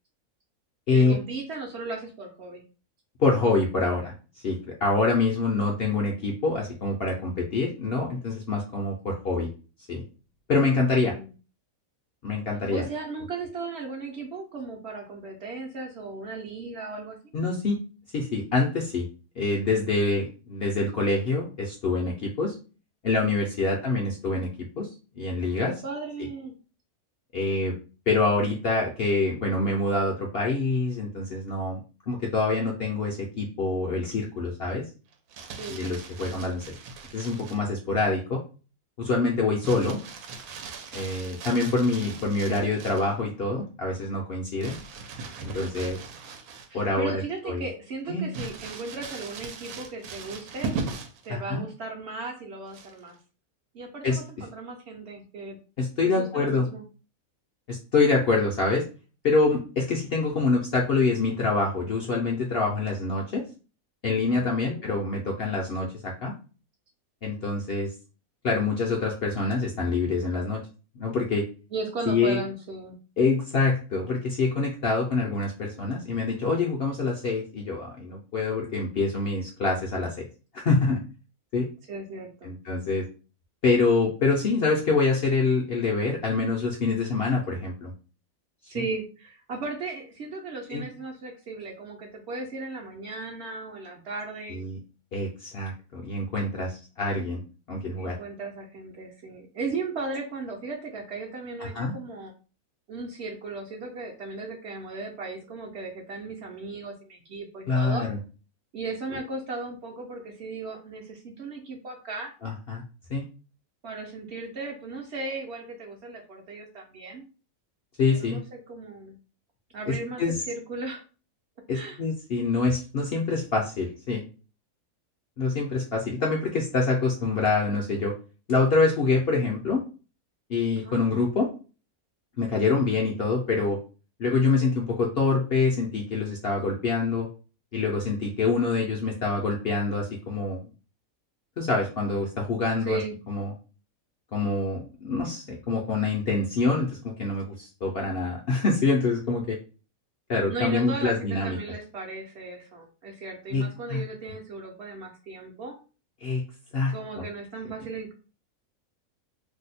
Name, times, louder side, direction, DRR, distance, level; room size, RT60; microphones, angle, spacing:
voice 1, 0.9-2.6 10.6-11.3 12.7-17.2 23.6-24.1 25.7-26.5 35.6-35.9 45.5-46.0 46.7-50.7 51.2-53.1 53.7-55.6 56.0-56.8 64.3-65.1 71.7-73.0 81.9-82.5 88.7-94.6 98.0-102.3 102.9-108.1 108.7-112.3 113.8-117.3 118.1-119.1 119.7-121.1 121.7-122.0 130.8-131.0 142.8-143.2 150.5-155.7 156.9-158.1, right 3 dB, 60° right, 1 dB, 0.8 m, -36 dB
voice 2, 3.2-4.1 4.4-9.5 9.9-10.0 10.5-11.1 12.2-12.8 17.3-17.8 18.1-19.1 19.4-22.5 23.0-24.9 25.2-25.7 27.3-27.7 28.1-31.8 32.1-34.8 35.7-36.6 37.1-38.4 39.0-40.0 40.9-44.7 45.4-46.0 46.7-47.6 48.1-48.2 51.3-51.6 54.0-54.2 55.8-56.7 57.7-58.8 59.2-63.4 64.0-66.3 67.2-67.9 68.4-70.6 71.0-71.4 72.1-72.4 73.2-80.1 80.5-81.0 81.5-81.7 82.4-83.0 83.6-87.9 88.7-88.8 90.7-90.8 94.5-94.8 95.1-97.4 97.7-98.1 101.6-101.9 107.7-108.2 112.4-112.8 113.1-113.2 118.0-118.4 119.9-120.3 121.7-124.2 125.4-128.1 128.5-129.8 130.5-131.5 132.4-133.8 134.2-137.3 137.7-140.7 141.6-143.0 143.3-143.5 144.3-149.6 150.3-151.6 153.5-154.0 156.2-156.4 156.7-157.2, left 3 dB, 60° left, -1 dB, 0.6 m, -26 dB
Crumpling crinkling, 35.1-37.7 39.6-43.2 44.6-47.0 47.4-47.5 48.3-51.3 52.7-53.1, right 4 dB, 85° right, 1.1 m, -38 dB
2.6 x 2.2 x 4.1 m, 0.35 s
omnidirectional pair, 1.5 m